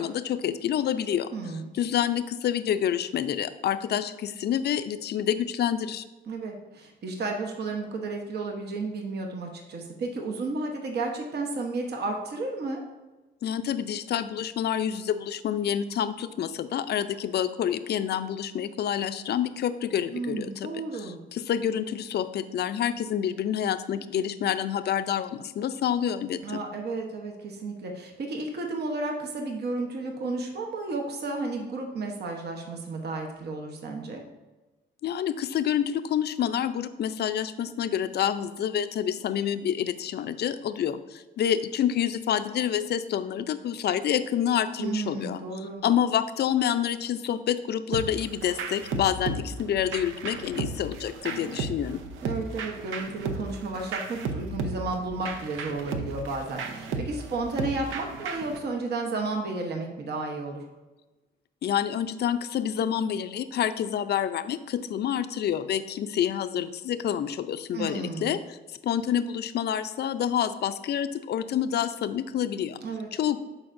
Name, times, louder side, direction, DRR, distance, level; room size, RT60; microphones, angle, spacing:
voice 1, 0.0-1.3 1.7-6.0 13.4-26.6 35.0-45.4 45.8-52.0 61.6-68.6 68.8-72.8 73.1-73.4, left 9 dB, 55° left, 11 dB, 0.5 m, -28 dB
voice 2, 1.3-1.7 6.3-12.8 20.1-21.2 26.4-34.2 44.8-45.8 52.2-60.6 67.7-68.4 72.8-73.1, right 3 dB, 55° right, 2 dB, 1.0 m, -32 dB
sound 1, 47.9-58.6, right 4 dB, 85° right, 0.7 m, -35 dB
11.0 x 4.5 x 2.6 m, 1.2 s
cardioid pair, 90°, 20 cm